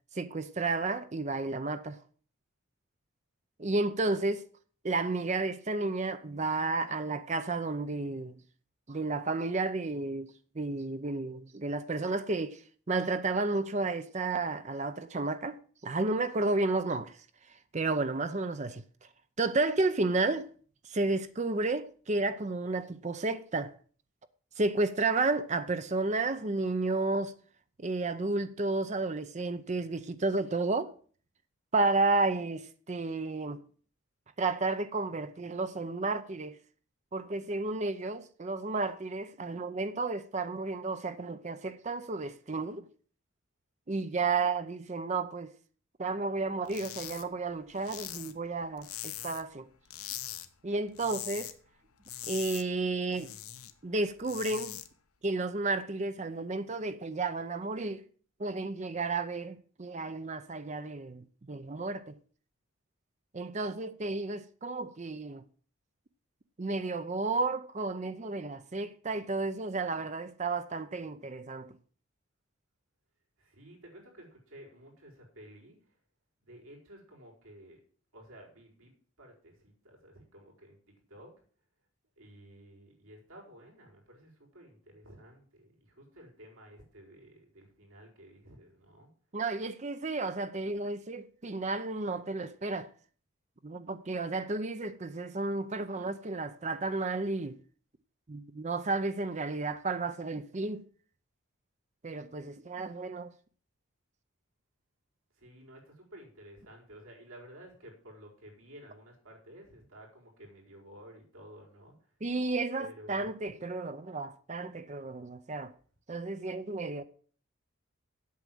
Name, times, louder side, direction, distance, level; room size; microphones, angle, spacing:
voice 1, 0.2-2.0 3.6-4.4 4.8-8.4 8.9-12.6 12.9-17.1 17.7-18.8 19.4-20.5 20.9-23.7 24.6-27.3 27.8-30.9 31.7-33.6 34.4-36.5 37.1-42.8 43.9-45.5 46.0-49.7 50.6-51.5 52.3-53.3 53.8-54.8 55.2-58.0 58.4-62.1 63.3-65.4 66.6-71.7 89.3-92.9 93.6-97.6 98.3-100.8 102.0-103.3 112.2-115.7 116.1-117.0, right 3 dB, 35° right, 0.5 m, -32 dB
sound 1, 46.6-47.2 47.5-49.5 49.9-50.5 50.8-51.5 51.9-53.7 54.1-54.9, left 13 dB, 90° left, 1.0 m, -41 dB
voice 2, 73.4-76.0 76.4-77.8 78.1-78.9 79.2-81.3 82.2-89.1 105.3-112.1 112.8-113.5, equal, 80° right, 4.7 m, -53 dB
8.4 x 7.4 x 7.7 m
head